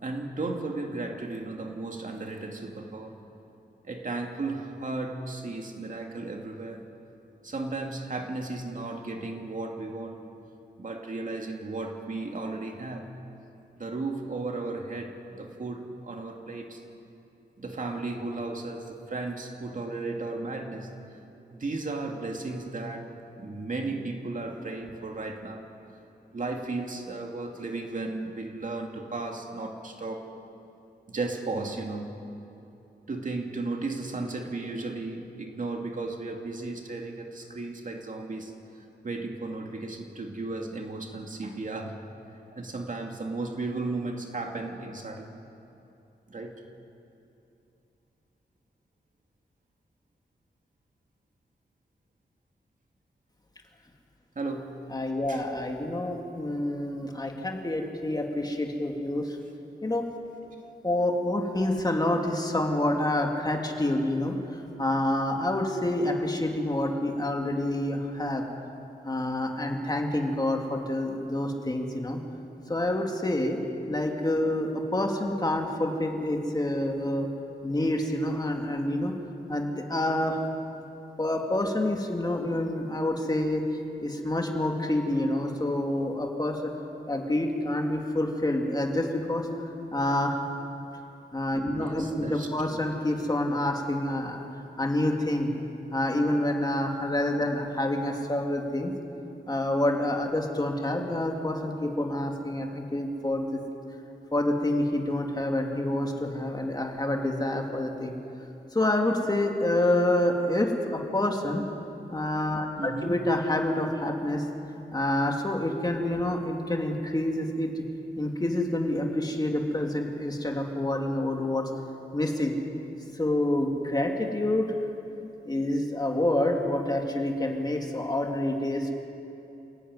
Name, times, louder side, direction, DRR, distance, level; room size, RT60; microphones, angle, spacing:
voice 1, 0.0-3.1 3.8-6.8 7.4-10.2 10.8-13.1 13.7-16.8 17.6-20.9 21.5-23.1 23.4-25.6 26.3-30.3 31.1-32.1 33.1-42.0 42.5-45.3 46.3-46.6 54.4-54.8 55.3-55.4 91.8-92.8 112.8-113.2, right 3 dB, 50° right, 2 dB, 2.5 m, -35 dB
voice 2, 54.9-59.4 59.8-60.1 60.8-64.4 64.8-68.4 69.0-72.2 72.7-73.6 73.9-77.3 77.6-79.1 79.5-80.4 81.2-83.6 84.0-86.7 87.1-89.5 89.9-90.4 91.3-94.4 94.8-95.5 95.9-98.9 99.5-103.6 104.3-108.1 108.7-111.6 112.1-114.5 114.9-117.7 118.2-121.6 122.1-122.6 123.1-124.7 125.5-128.9, left 1 dB, 25° left, 1 dB, 2.6 m, -27 dB
28.5 x 17.0 x 9.7 m, 2.8 s
wide cardioid pair, 150°, 17 cm